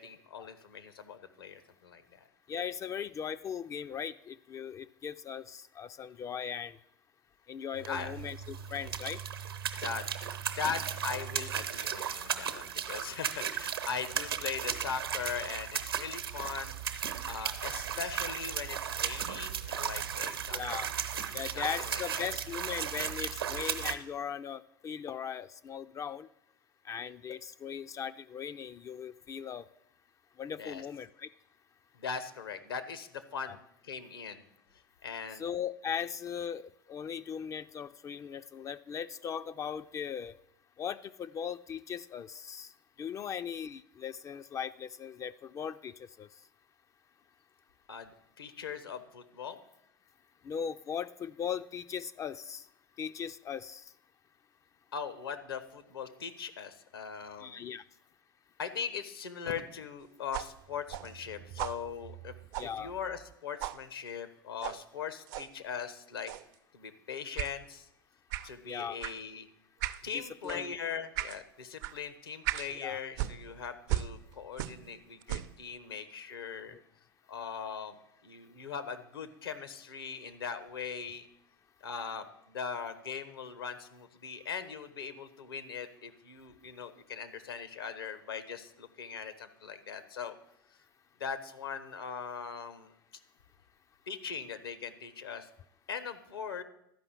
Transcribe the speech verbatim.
getting all the information about the player, something like that. Yeah, it's a very joyful game, right? It will it gives us uh, some joy and enjoyable Uh, moments with friends, right? that that I will agree with you on that one because I do play the soccer and it's really fun, uh, especially when it's rainy. I like playing soccer. Yeah, yeah, that's Soccer. the best moment when it's rain and you're on a field or a small ground, and it's rain, started raining. You will feel a wonderful Yes, moment, right? that's correct. That is the fun came in, and So, as uh, only two minutes or three minutes are left, let's talk about uh, what football teaches us. Do you know any lessons, life lessons that football teaches us? uh, features of football. No, what football teaches us. Teaches us. Oh, what the football teach us. Uh, Um, yeah, I think it's similar to uh, sportsmanship. So if, if yeah, you are a sportsmanship, uh, sports teach us like to be patient, to be yeah. a team Discipline. player, yeah, disciplined team Yeah, player. So you have to coordinate with your team, make sure um, you you have a good chemistry. In that way, uh, the game will run smoothly, and you would be able to win it if you you know you can understand each other by just looking at it, something like that. So that's one um, teaching that they can teach us, and of course.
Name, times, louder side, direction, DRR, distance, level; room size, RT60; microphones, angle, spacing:
voice 1, 0.0-2.3 7.8-8.1 9.8-10.2 10.6-16.7 17.2-20.9 21.3-22.3 30.6-30.8 32.0-33.6 33.8-34.4 35.0-35.5 47.9-48.1 48.4-49.6 54.9-57.6 58.6-62.3 62.8-66.3 66.7-67.9 68.4-69.5 70.0-76.8 77.3-78.0 78.2-81.3 81.8-90.3 91.2-92.9 94.1-95.5 95.9-96.6, left 6 dB, 75° left, 12 dB, 1.1 m, -40 dB
voice 2, 2.5-6.8 7.5-9.2 20.5-20.9 21.3-26.3 26.9-29.6 30.4-31.3 33.4-33.6 35.3-40.3 40.8-42.7 43.0-45.9 46.2-46.3 50.4-52.6 53.0-53.8 57.4-57.8 62.6-62.9 68.7-69.0 70.1-70.7 72.7-73.0, left 8 dB, 25° left, 11 dB, 0.3 m, -38 dB
sound 1, 7.7-23.9, right 8 dB, 80° right, 0.9 m, -36 dB
Swoosh Swish, 60.3-63.3 63.6-63.8 64.6-64.8 65.3-65.5 66.3-66.5 67.4-67.6 68.3-68.5 69.0-69.2 69.8-70.0 70.4-70.6 71.2-71.4 71.8-72.0 72.4-72.7 73.1-74.9 75.2-75.6, right 14 dB, 55° right, 0.5 m, -37 dB
12.5 x 5.5 x 8.3 m, 0.78 s
figure-of-eight pair, 85°, 12 cm